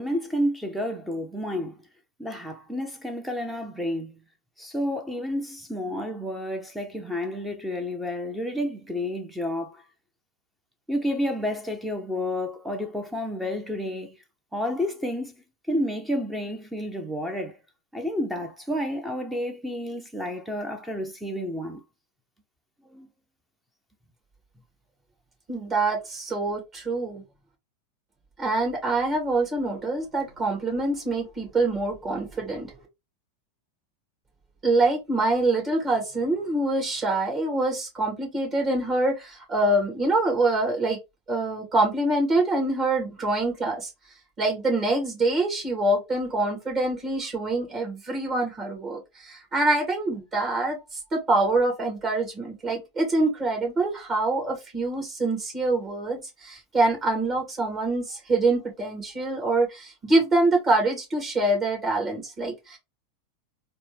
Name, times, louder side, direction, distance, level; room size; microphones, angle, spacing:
voice 1, 0.0-1.8 2.2-4.2 4.6-9.8 10.9-14.2 14.5-15.3 15.7-17.6 17.9-21.8 22.9-23.1, left 1 dB, 5° right, 0.6 m, -30 dB
voice 2, 25.5-27.2 28.4-32.9 34.6-41.0 41.3-43.9 44.4-62.8, right 2 dB, 30° right, 2.4 m, -25 dB
4.3 x 2.1 x 3.3 m
supercardioid pair, 125°, 0 cm